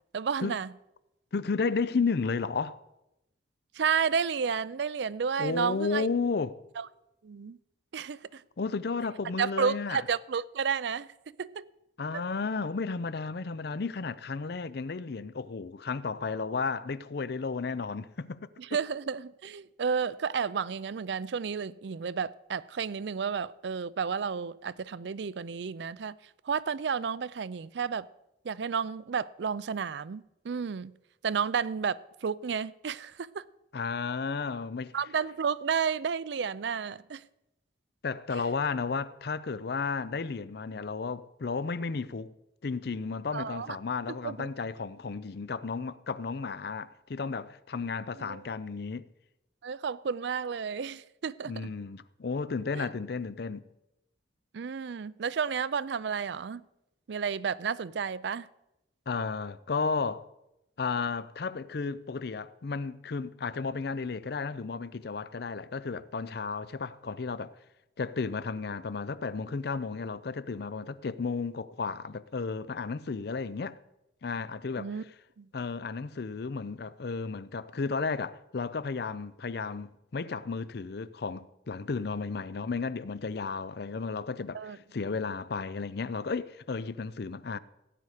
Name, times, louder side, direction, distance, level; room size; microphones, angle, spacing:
voice 1, 0.1-0.7 3.7-6.1 6.8-6.9 7.2-7.6 7.9-8.4 9.4-11.6 12.1-12.2 18.6-28.1 28.4-30.9 31.2-33.4 34.9-37.2 38.3-38.5 43.3-43.8 44.1-44.5 48.1-48.5 49.6-51.7 52.7-52.9 54.5-56.6 57.1-58.5 74.8-75.0 75.4-75.5 84.5-84.8, right 6 dB, 65° right, 0.4 m, -32 dB
voice 2, 1.3-2.8 5.4-6.6 8.6-10.0 12.0-18.5 33.7-34.9 38.0-42.3 42.6-49.1 51.5-53.7 59.1-60.3 60.8-67.6 68.0-73.8 74.2-74.9 75.5-87.6, left 4 dB, 60° left, 0.5 m, -33 dB
17.0 x 9.7 x 4.9 m
head